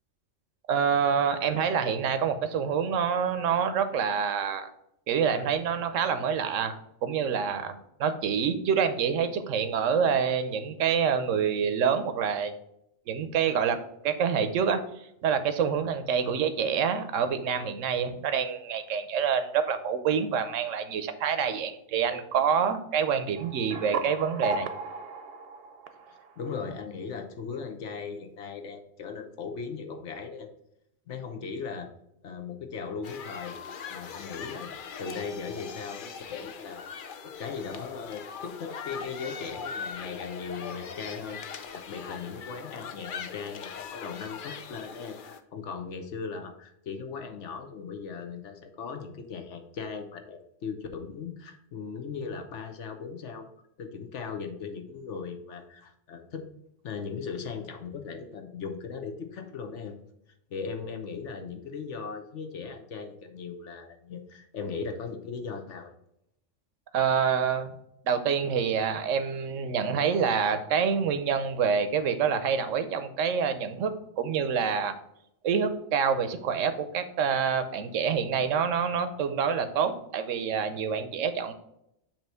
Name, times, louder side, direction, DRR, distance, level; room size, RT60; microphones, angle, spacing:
voice 1, 0.7-4.7 5.1-12.5 13.1-13.8 14.0-14.8 15.2-24.7 66.9-67.7 68.0-74.9 75.4-81.5, right 7 dB, 85° right, 10 dB, 1.1 m, -27 dB
sound 1, 23.4-26.7, right 4 dB, 60° right, 0.8 m, -35 dB
voice 2, 26.4-30.5 31.1-31.9 32.2-33.6 33.9-34.7 35.0-36.9 37.4-41.4 41.7-53.5 53.8-56.5 56.8-60.0 60.5-65.9, left 5 dB, 75° left, 6 dB, 1.2 m, -38 dB
sound 2, 33.0-45.4, left 6 dB, 55° left, 0.6 m, -41 dB
7.3 x 3.0 x 5.5 m, 0.78 s
omnidirectional pair, 1.3 m